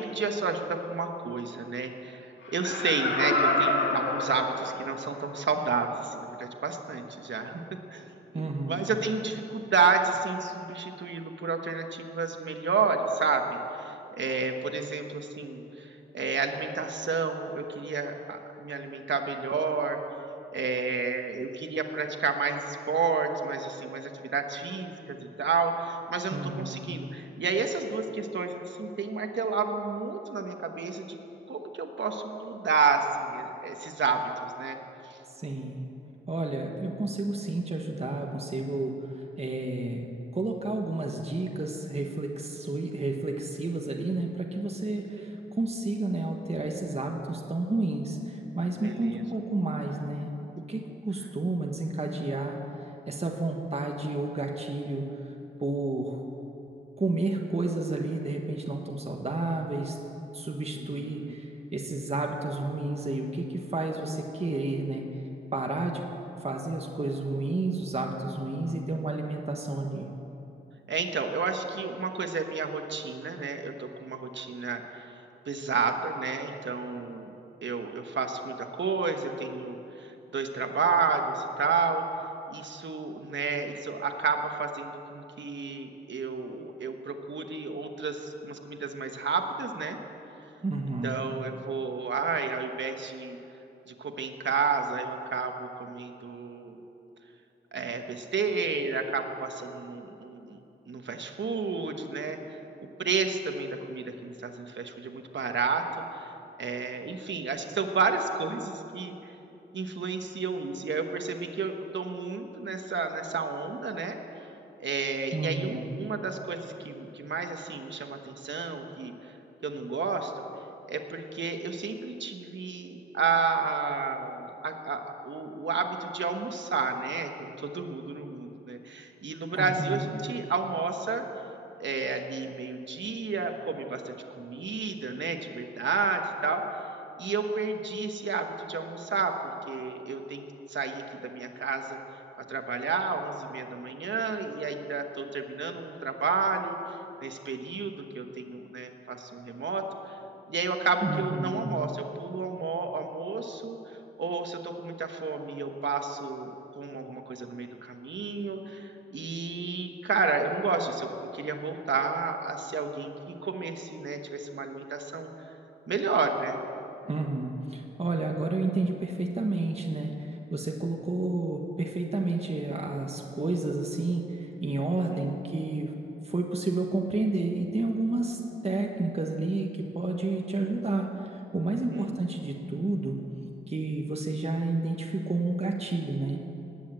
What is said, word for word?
pedir sua ajuda para uma coisa, né? Eu sei, né, que eu tenho alguns hábitos que não são tão saudáveis, assim, na verdade, bastante já. Mas eu Uhum. tenho dificuldade, assim, em substituí-lo por alternativas melhores, sabe? Eh, por exemplo, assim, eh, alimentação, eu queria a me alimentar melhor, eh, eu queria praticar mais esportes, mais, assim, mais atividades físicas e tal, mas eu não estou Uhum. conseguindo. E aí essas duas questões, assim, têm martelado muito na minha cabeça de como que eu posso mudar, assim, e esses hábitos, né? Sim. Olha, eu consigo sim te ajudar, eu consigo, eh, colocar algumas dicas reflexui reflexivas ali, né, para que você consiga, né, alterar esses hábitos tão ruins. Mas me conta um Beleza. pouco mais, né, o que que costuma desencadear essa vontade ou gatilho por comer coisas ali, de repente, não tão saudáveis, substituir esses hábitos ruins aí? O que que faz você querer, né, parar de fazer as coisas ruins, os hábitos ruins e ter uma alimentação ali? É, então, eu acho que uma coisa é a minha rotina, né, eu tô com uma rotina pesada, né, então eu eu faço muita coisa, eu tenho dois trabalhos e tal. Isso, né, isso acaba fazendo com que eu eu procure outras umas comidas mais rápidas, né. Então eu Uhum. vou ai, ao invés de de comer em casa, eu acabo comendo, eh, besteira, acabo passando num num num fast food, né. O preço também da comida aqui nos Estados Unidos, fast food, é muito barato. Eh, enfim, acho que são várias coisas que influenciam isso. E aí eu percebi que eu tô muito nessa nessa onda, né. Eh, e aí um uma Uhum. das coisas que que mais, assim, me chama atenção, que que eu não gosto, é porque eu sempre tive a a a o o hábito de almoçar, né, como todo mundo no mundo, né. E no Brasil a gente Uhum. almoça, eh, ali meio-dia, come bastante comida, né, de verdade e tal, e eu perdi esse hábito de almoçar, porque eu tenho que sair aqui da minha casa pra trabalhar onze e meia da manhã e ainda tô terminando um trabalho nesse período que eu tenho, né, faço um remoto, e aí eu acabo que eu não almoço, eu Uhum. pulo o almo almoço, ou se eu tô com muita fome eu passo, como alguma coisa no meio do caminho. E, cara, eu não gosto disso, eu queria voltar a ser alguém que comesse, né, tivesse uma alimentação melhor, né. Uhum. Olha, agora eu entendi perfeitamente, né. Você colocou perfeitamente as coisas, assim, em ordem que foi possível compreender. E tem algumas técnicas ali que pode te ajudar. O mais importante Uhum. de tudo, que você já identificou um gatilho, né.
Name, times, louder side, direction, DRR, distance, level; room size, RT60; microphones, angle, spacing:
voice 1, 0.0-2.3 2.5-7.6 7.9-20.0 20.5-31.2 31.5-34.8 35.1-35.2 44.9-45.3 48.8-49.2 60.8-61.4 68.5-68.9 70.9-74.8 75.5-77.3 77.6-80.1 80.3-82.0 82.5-90.0 91.0-93.4 94.0-96.8 97.7-100.6 100.9-102.4 103.0-105.8 106.1-106.2 106.6-109.2 109.7-114.2 114.8-119.1 119.6-120.3 120.9-131.2 131.8-136.6 137.2-142.0 142.4-146.8 147.2-150.2 150.5-165.3 165.9-166.6 175.1-175.3 181.7-182.1, right 4 dB, 80° right, 5 dB, 1.2 m, -31 dB
Laughter, 2.5-5.1 5.6-5.7, left 2 dB, 80° left, 1.8 m, -27 dB
voice 2, 8.3-8.9 26.3-26.9 35.4-35.8 36.3-40.1 40.3-50.3 50.7-52.6 53.1-55.0 55.6-56.2 57.0-60.0 60.3-65.1 65.5-66.0 66.4-70.1 90.6-91.2 115.3-115.9 129.5-130.1 151.0-151.7 167.0-175.9 176.2-183.2 183.7-186.5, right 2 dB, 35° right, 2 dB, 1.3 m, -31 dB
18.5 x 8.0 x 8.8 m, 2.9 s
wide cardioid pair, 85°, 19 cm